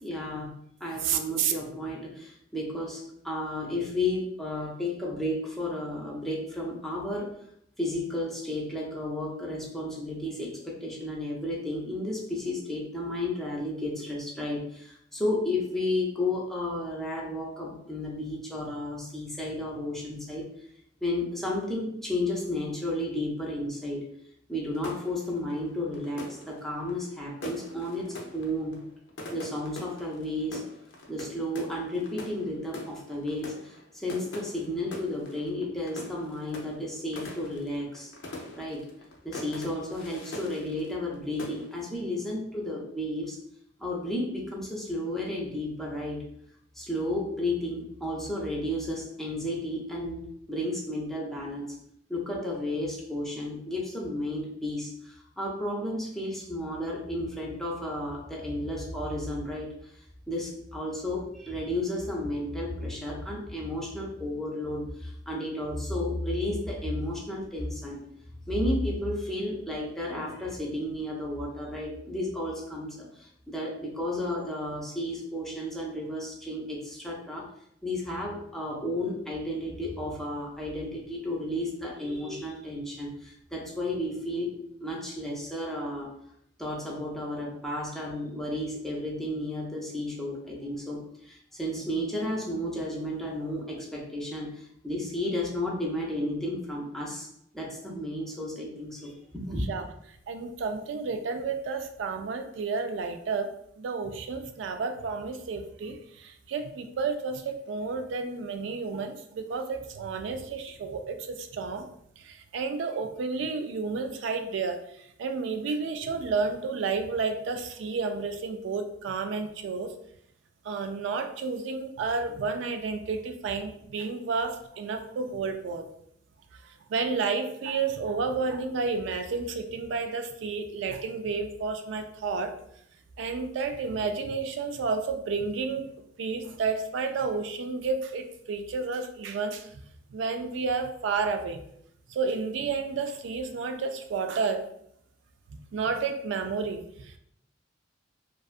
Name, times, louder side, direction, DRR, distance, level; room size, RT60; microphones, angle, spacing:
voice 1, 0.0-7.3 7.8-20.4 21.0-24.0 24.5-28.8 29.3-30.6 31.1-38.1 38.6-38.9 39.2-43.4 43.8-46.2 46.7-51.7 52.1-59.9 60.3-68.0 68.5-77.5 77.8-84.5 84.8-86.1 86.6-97.3 97.5-99.6, left 1 dB, ahead, -3 dB, 0.5 m, -33 dB
voice 2, 1.0-1.5 99.4-99.8 100.3-103.5 103.8-111.9 112.2-119.9 120.6-125.8 126.5-132.5 133.2-135.9 136.2-139.8 140.1-141.6 142.1-144.7 145.7-147.2, right 4 dB, 80° right, 7 dB, 0.3 m, -31 dB
sound 1, 24.7-41.1 41.4-41.9, left 1 dB, 75° left, 0.5 m, -43 dB
2.5 x 2.3 x 2.4 m, 0.71 s
head